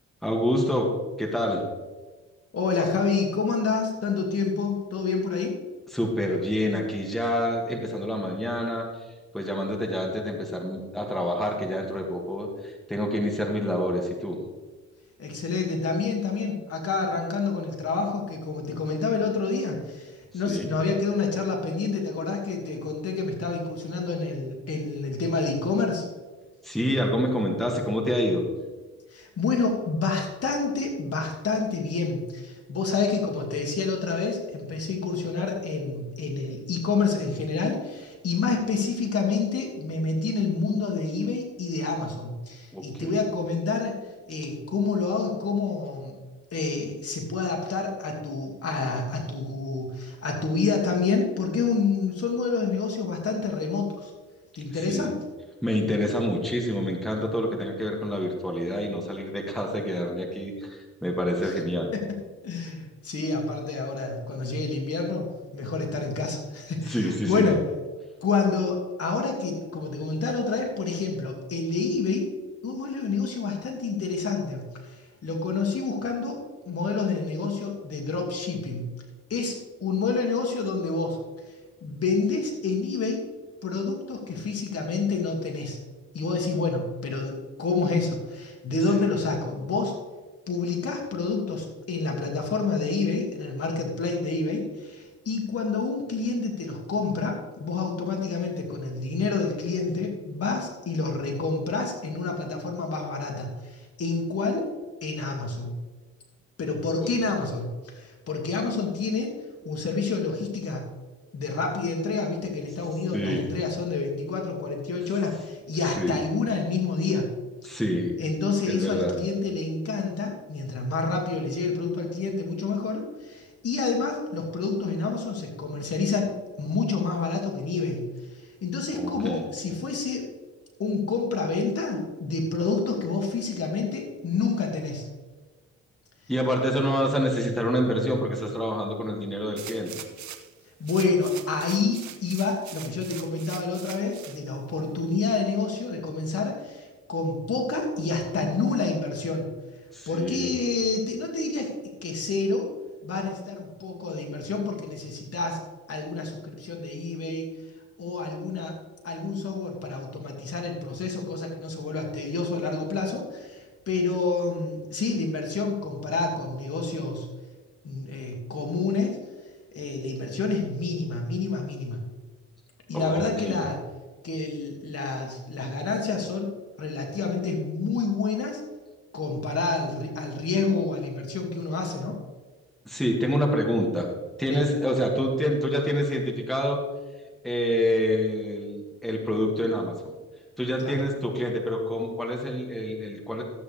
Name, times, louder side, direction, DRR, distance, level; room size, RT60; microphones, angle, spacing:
voice 1, 0.2-0.9 1.2-1.7 5.9-8.9 9.3-14.4 20.4-20.7 26.6-28.4 42.7-43.2 54.9-55.1 55.6-61.9 66.9-67.5 107.0-107.3 113.1-113.4 116.0-116.1 117.6-118.2 118.7-119.1 128.9-129.5 136.3-139.9 149.9-150.5 172.9-173.6 182.8-184.1 184.4-186.8 187.4-190.1 190.6-193.4, equal, ahead, -1 dB, 2.2 m, -27 dB
voice 2, 2.5-5.6 15.2-26.1 29.1-46.2 46.5-54.1 54.5-55.2 61.4-61.6 61.9-67.6 68.2-72.3 72.6-78.9 79.3-81.2 81.5-83.2 83.6-85.8 86.1-89.9 90.5-104.7 105.0-105.8 106.6-109.3 109.6-110.9 111.3-117.3 118.2-126.3 126.6-130.2 130.8-135.1 140.8-149.5 150.1-151.7 152.0-152.7 153.0-155.6 155.9-157.5 158.0-158.7 159.0-167.3 167.8-169.2 169.7-172.0 172.9-173.8 174.2-178.6 179.1-182.2 184.5-184.6 190.8-191.0, left 4 dB, 50° left, 1 dB, 2.3 m, -28 dB
sound 1, 139.6-140.5 140.8-144.4 144.9-145.0, right 10 dB, 70° right, 1.0 m, -42 dB
14.0 x 8.4 x 3.4 m, 1.3 s
cardioid pair, 90°, 30 cm